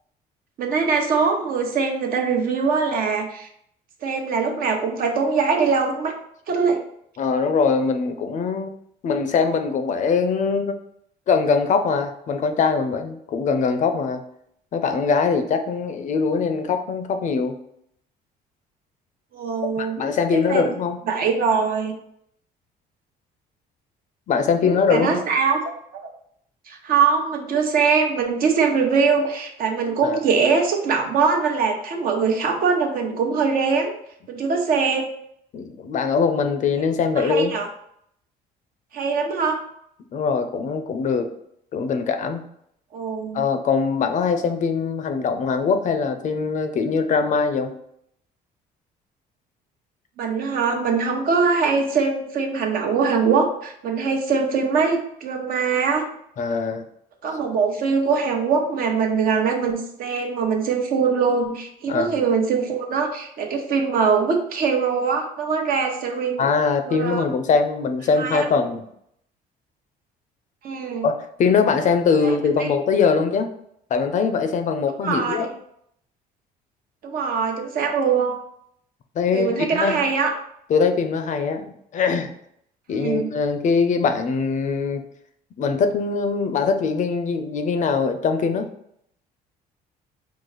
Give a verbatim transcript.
Mình thấy đa số người xem người ta review á là xem là lúc nào cũng phải tốn giấy để lau nước mắt cái đó. Ờ đúng rồi, mình cũng mình xem mình cũng phải gần gần khóc mà, mình con trai mình vẫn cũng gần gần khóc mà. Mấy bạn con gái thì chắc yếu đuối nên khóc khóc nhiều. Ồ, Bạn xem phim chắc đó là được đúng không? vậy rồi. Bạn xem phim đó được Là nó không? sao? Không, mình chưa xem, mình chỉ xem review. Tại mình cũng À, dễ xúc động á, nên là thấy mọi người khóc á, nên mình cũng hơi rén. Mình chưa có xem. bạn ở một mình thì nên xem Mà thử hay đi. nhở? Hay lắm hả? Đúng rồi, cũng cũng được, cũng tình cảm. Ồ, Ờ, còn bạn có hay xem phim hành động Hàn Quốc hay là phim ờ, kiểu như drama gì không? mình hả? Mình không có hay xem phim hành động của Hàn Quốc. Mình hay xem phim mấy drama á. À, Có một bộ phim của Hàn Quốc mà mình gần đây mình xem mà mình xem full luôn. Hiếm có khi à, mà mình xem full đó là cái phim mà Weak Hero á, nó mới ra series à phim đó mình cũng xem, mình xem hai hai á. phần. Ừ. Ủa, phim đó bạn xem từ Đấy từ mình phần một thấy tới giờ luôn chứ? Tại mình thấy bạn xem phần một đúng có nhiều rồi, quá. đúng rồi, chính xác luôn. Thì mình Thấy thấy cái phim đó đó, hay á. tôi thấy phim nó hay á. Kiểu như Ừ. ờ, cái cái bạn mình thích, bạn thích diễn viên diễn viên nào ở trong phim đó?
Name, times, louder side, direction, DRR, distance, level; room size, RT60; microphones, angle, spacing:
voice 1, 0.6-3.5 4.0-6.1 6.5-6.8 19.3-20.0 20.3-20.8 21.1-21.9 24.6-25.6 25.9-26.1 26.7-33.9 34.3-35.1 37.2-37.7 38.9-39.6 42.9-43.4 50.2-56.1 57.2-66.5 66.9-67.2 68.2-68.5 70.6-71.1 72.2-72.3 72.6-72.7 75.0-75.5 77.0-78.4 79.3-80.3 82.9-83.3, right 5 dB, 60° right, 2 dB, 0.9 m, -22 dB
voice 2, 7.2-8.7 9.0-10.7 11.3-14.2 14.7-17.6 19.8-21.0 24.3-25.2 30.0-30.2 35.5-37.5 40.1-41.3 41.7-42.4 43.3-47.7 56.4-56.8 61.9-62.2 66.4-68.8 71.0-73.5 73.9-75.5 79.2-80.0 80.7-82.3 82.9-85.0 85.6-88.7, left 5 dB, 45° left, 7 dB, 0.5 m, -22 dB
4.8 x 2.0 x 4.0 m, 0.71 s
cardioid pair, 110°, 17 cm